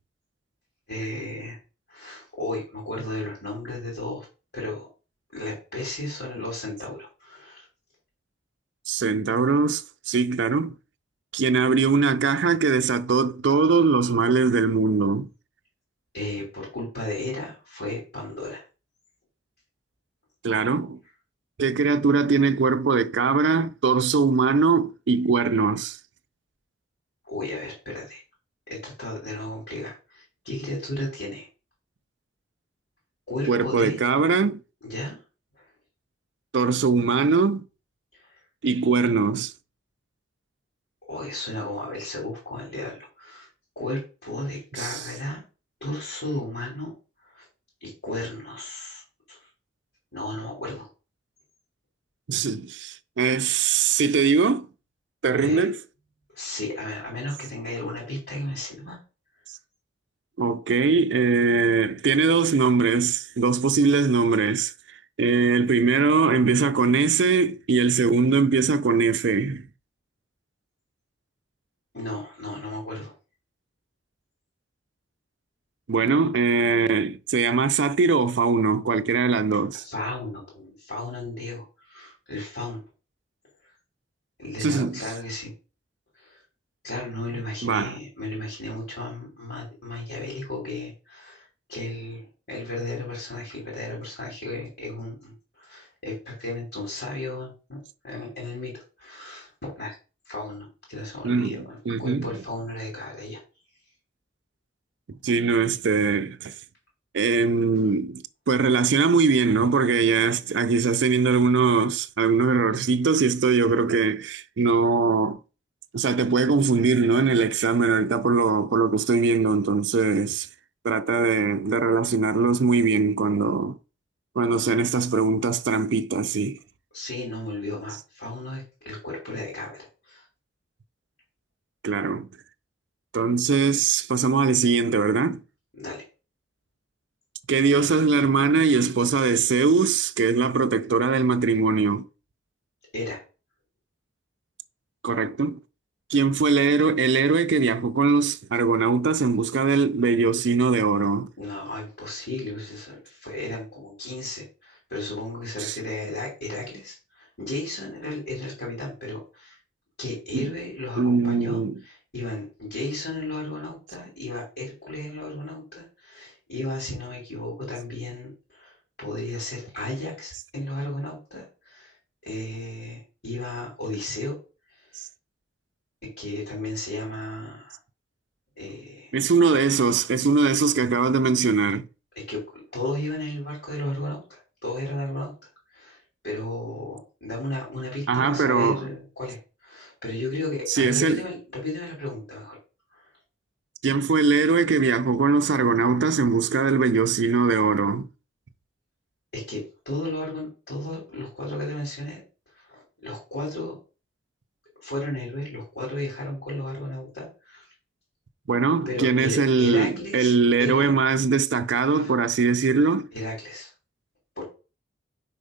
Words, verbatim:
Eh, Hoy me acuerdo de los nombres de todos, pero la especie son los centauros. Centauros, sí, claro. Quien abrió una caja que desató todos los males del mundo. Eh, por culpa de Hera fue Pandora. Claro. ¿Qué criatura tiene cuerpo de cabra, torso humano y cuernos? Uy, a ver, espérate. Esto está de nuevo complicado. ¿Qué criatura tiene? Cuerpo Cuerpo de de... cabra, ¿Ya? torso humano y cuernos. Uy, suena como a Belzebub con el diablo. Cuerpo de cabra, torso de humano y cuernos. No, no me acuerdo. Sí. Eh, si te digo, ¿te Eh, rindes? sí, a ver, a menos que tengáis alguna pista que me sirva. Ok, eh, tiene dos nombres, dos posibles nombres. Eh, el primero empieza con S y el segundo empieza con F. No, no, no me acuerdo. Bueno, eh, se llama sátiro o fauno, cualquiera de las dos. Fauno, po, fauno en Diego. El fauno. El de la... Claro que sí. Claro, no me lo Va, imaginé. Me lo imaginé mucho más, más, más diabélico que, que el, el verdadero personaje. El verdadero personaje es, es un, es prácticamente un sabio, ¿no? en, en el mito. Ah, fauno, que no se me mm, olvide, bueno. Cuerpo del ujú. fauno era de cabra ya. Sí, no, este, em, pues relaciona muy bien, ¿no? Porque ya est- aquí estás teniendo algunos, algunos errorcitos y esto yo creo que no, o sea, te puede confundir, ¿no? En el examen ahorita por lo, por lo que estoy viendo, entonces trata de, de relacionarlos muy bien cuando, cuando sean estas preguntas trampitas, sí. Sí, no me olvido más. Fauno es el cuerpo era de cabra. Claro. Entonces, pasamos al siguiente, ¿verdad? Dale. ¿Qué diosa es la hermana y esposa de Zeus, que es la protectora del matrimonio? Era. ¿Correcto? ¿Quién fue el héroe, el héroe que viajó con los argonautas en busca del vellocino de oro? No, imposible, pues eso fue, eran como quince, pero supongo que se refiere a Hera- Heracles. Jason era el, era el capitán, pero ¿qué héroe los acompañó? Mm, Iban Jason en los Argonautas, iba Hércules en los Argonautas, iba, si no me equivoco, también podría ser Ajax en los Argonautas, eh, iba Odiseo, eh, que también se llama... eh, es uno de esos, es uno de esos que acabas de mencionar. es que todos iban en el barco de los Argonautas, todos eran Argonautas, pero dame una, una pista Ajá, para pero saber cuál es. Pero yo creo que... A si ver, es el... repíteme, repíteme la pregunta mejor. ¿Quién fue el héroe que viajó con los argonautas en busca del vellocino de oro? Es que todos los, Argon- todos los cuatro que te mencioné, los cuatro fueron héroes, los cuatro viajaron con los Argonautas, Bueno, pero ¿quién es Her- el, Heracles el héroe era más destacado, por así decirlo? Heracles. Por-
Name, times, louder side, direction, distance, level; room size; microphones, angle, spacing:
voice 1, 0.9-1.6 1.9-4.3 4.5-4.9 5.3-7.7 16.1-18.6 27.3-28.2 28.7-31.5 33.3-34.0 34.8-35.2 35.5-35.6 38.3-38.4 41.1-43.5 43.7-45.4 45.8-46.9 47.2-47.4 47.8-49.0 49.3-49.4 50.1-50.9 55.4-55.7 56.3-59.0 71.9-73.1 79.8-82.8 84.4-85.5 86.1-86.4 86.8-97.8 98.0-99.9 100.3-103.4 126.9-130.3 135.8-136.0 142.9-143.2 151.4-159.6 160.0-171.9 172.2-174.3 174.8-175.0 176.2-177.8 178.6-179.1 182.3-192.6 192.9-193.1 199.3-202.2 202.6-203.8 204.8-207.7 208.8-210.3 210.6-210.8 211.8-212.1 213.1-213.7 214.4-214.5, left 2 dB, 60° left, 3.1 m, -34 dB
voice 2, 8.9-10.7 11.3-15.3 20.4-21.0 21.6-26.0 33.5-34.6 36.5-37.7 38.6-39.5 44.8-45.0 52.3-54.7 55.2-55.8 60.4-64.7 65.2-69.6 75.9-79.8 84.6-85.0 87.6-88.0 101.2-102.3 105.1-106.5 107.1-115.4 115.9-120.5 120.8-123.8 124.4-126.6 131.8-132.3 133.1-135.4 137.5-142.1 145.0-145.6 146.1-151.3 155.6-155.8 160.3-160.5 161.0-161.8 179.1-181.9 188.1-188.9 190.7-191.3 193.8-198.1 208.5-213.1, right 4 dB, 75° right, 0.5 m, -21 dB
5.3 x 4.4 x 5.1 m
head